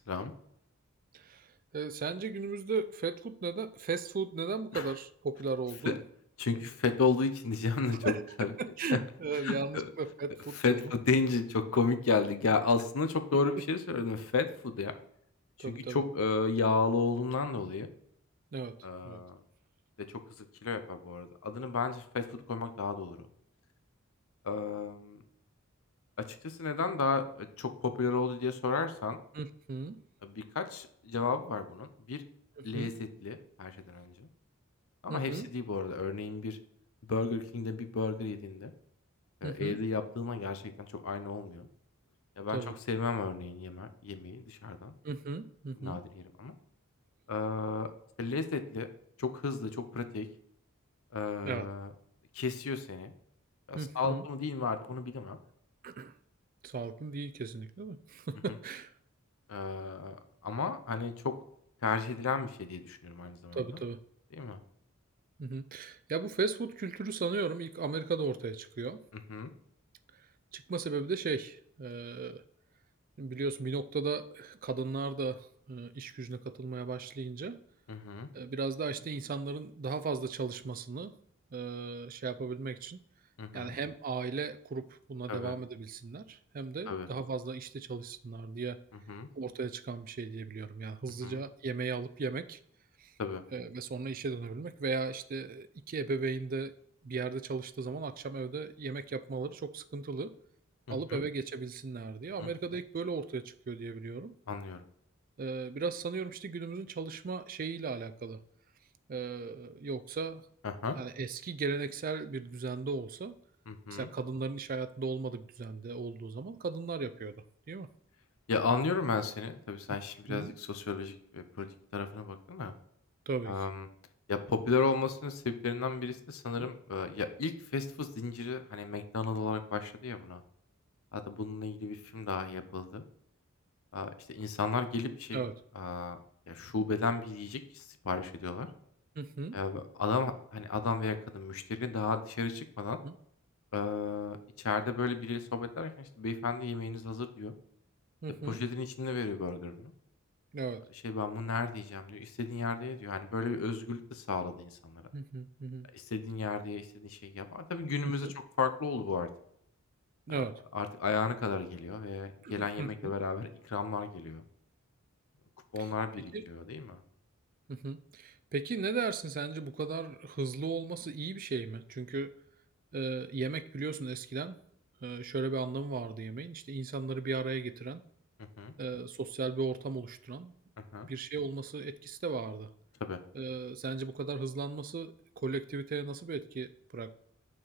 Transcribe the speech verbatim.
Selam. Eee, sence günümüzde fat food neden fast food neden bu kadar popüler oldu? Çünkü fat olduğu için diyeceğim de çok Evet, yanlışlıkla fat food Fat dedim. food deyince çok komik geldi. Ya, aslında çok doğru bir şey söyledin. Fat food ya. Tabii, Çünkü tabii. çok, eee, yağlı olduğundan dolayı, Evet, eee, evet. ve çok hızlı kilo yapar bu arada. Adını bence fast food koymak daha doğru. Emm, açıkçası neden daha, eee, çok popüler oldu diye sorarsan, Hı hı. eee, birkaç cevabı var bunun. Bir Hı hı. lezzetli her şeyden önce. Hı Ama hı. hepsi değil bu arada. Örneğin bir Burger King'de bir burger yediğinde, Hı eee, hı. evde yaptığınla gerçekten çok aynı olmuyor. Ya, ben çok Tabii. sevmem örneğin yeme yemeği dışarıdan. Hı hı. Hı Çok hı. nadir yerim ama. Eee, işte, lezzetli, çok hızlı, çok pratik, eee, Evet. kesiyor seni. Ya, Hı hı. sağlıklı mı değil mi artık onu bilemem. Sağlıklı değil kesinlikle de. Hı hı. Eee, ama, hani, çok tercih edilen bir şey diye düşünüyorum aynı Tabii, zamanda. tabii. Değil mi? Hı hı. Ya, bu fast food kültürü sanıyorum ilk Amerika'da ortaya çıkıyor. Hı hı. Çıkma sebebi de şey, eee, biliyorsun bir noktada kadınlar da, eee, iş gücüne katılmaya başlayınca Hı hı. Eee, biraz daha, işte, insanların daha fazla çalışmasını, eee, şey yapabilmek için, Hı yani, hı. hem aile kurup buna Tabii, devam edebilsinler hem de tabii. daha fazla işte çalışsınlar diye Hı hı. ortaya çıkan bir şey diye biliyorum. Yani, Hı hı. hızlıca yemeği alıp yemek, Tabii. eee, ve sonra işe dönebilmek veya, işte, iki ebeveyn de bir yerde çalıştığı zaman akşam evde yemek yapmaları çok sıkıntılı. Hı Alıp hı. eve geçebilsinler diye. Hı Amerika'da hı. ilk böyle ortaya çıkıyor diye biliyorum. Anlıyorum. Eee, biraz sanıyorum, işte, günümüzün çalışma şeyiyle alakalı. Eee, yoksa, Hı hı. yani, eski geleneksel bir düzende olsa, Hı mesela hı. kadınların iş hayatında olmadığı bir düzende olduğu zaman kadınlar yapıyordu, değil mi? Ya, anlıyorum ben seni. Tabii sen şimdi Hı. birazcık sosyolojik ve politik tarafına baktın da. Tabii ki. Emm, ya, popüler olmasının sebeplerinden birisi de sanırım, eee, ya, ilk fast food zinciri, hani, McDonald's olarak başladı ya buna. Hatta bununla ilgili bir film dahi yapıldı. Aaa, işte, insanlar gelip şey, Evet. aaa, ya, şubeden bir yiyecek sipariş ediyorlar. Hı hı. Eee, adam, hani, adam veya kadın müşteri daha dışarı çıkmadan, Hı. eee, içeride, böyle, biriyle sohbet ederken, işte, "Beyefendi yemeğiniz hazır." diyor. Hı E, hı. poşetin içinde veriyor burgerını. Evet. Şey, "Ben bunu nerede yiyeceğim?" diyor. "İstediğin yerde ye." diyor. Hani, böyle bir özgürlük de sağladı insanlara. Hı hı. Hı hı. Ya, istediğin yerde ye, istediğin şeyi yap. Ama tabii Hı günümüzde hı. çok farklı oldu bu artık. Aaa, Evet. artık ayağına kadar geliyor ve gelen Hı yemekle hı. beraber ikramlar geliyor. Kuponlar Peki birikiyor, değil mi? Hı hı. Peki ne dersin sence bu kadar hızlı olması iyi bir şey mi? Çünkü, eee, yemek biliyorsun eskiden, eee, şöyle bir anlamı vardı yemeğin, işte, insanları bir araya getiren, Hı hı. Eee, sosyal bir ortam oluşturan Hı hı. bir şey olması etkisi de vardı. Tabii. Eee, sence bu kadar hızlanması kolektiviteye nasıl bir etki bıraktı?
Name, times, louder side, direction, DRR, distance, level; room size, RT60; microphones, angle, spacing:
voice 1, 1.1-6.0 6.5-6.6 8.0-8.2 8.6-10.9 15.6-16.0 18.5-18.8 19.0-19.2 29.3-30.0 32.6-32.9 35.1-35.5 39.4-39.8 42.5-42.7 45.0-46.0 51.4-51.7 53.7-54.2 55.8-56.1 56.6-58.9 63.5-64.0 65.4-69.0 70.5-72.4 73.2-77.6 78.3-81.1 81.5-83.0 83.5-88.8 89.4-92.6 93.0-93.1 93.5-96.7 97.0-100.3 100.9-104.3 105.4-108.4 109.1-110.4 110.9-113.3 113.9-117.3 117.7-117.9 120.3-120.5 123.3-123.7 126.6-126.7 135.3-135.5 139.2-139.6 143.0-143.1 148.2-148.6 150.5-150.8 155.1-155.9 158.0-158.3 160.3-160.6 162.4-163.1 165.8-165.9 166.3-166.4 167.7-172.3 172.9-174.6 175.0-178.0 178.8-180.5 181.1-182.7 183.3-187.1, right 4 dB, 40° right, 13 dB, 0.4 m, -36 dB
voice 2, 6.4-8.5 8.9-9.0 9.4-9.9 10.6-15.0 15.7-17.9 18.8-19.4 20.4-23.2 24.4-25.2 26.3-29.2 30.2-32.2 32.6-34.3 35.0-36.6 37.1-38.7 39.4-41.7 42.4-44.9 45.8-46.5 47.3-47.9 48.2-48.9 49.2-50.3 51.1-51.9 52.3-53.1 53.7-55.4 59.5-61.3 61.8-63.8 64.3-64.6 69.3-69.5 77.9-78.3 83.4-83.8 85.3-85.5 86.9-87.1 89.1-89.3 91.2-91.4 93.2-93.4 100.9-101.2 102.4-102.5 104.5-104.8 110.6-111.0 113.7-114.1 118.5-121.7 121.9-122.7 123.5-123.9 124.3-130.4 131.1-133.0 133.9-135.4 135.7-136.2 136.5-138.7 139.5-143.0 143.7-144.4 144.6-147.5 148.4-149.9 151.0-155.1 155.9-158.3 158.6-159.3 160.3-160.4 160.7-164.4 165.7-167.0 178.4-178.7 180.9-181.1 183.0-183.2, left 4 dB, 85° left, 10 dB, 0.6 m, -33 dB
6.3 x 4.4 x 4.0 m, 0.68 s
head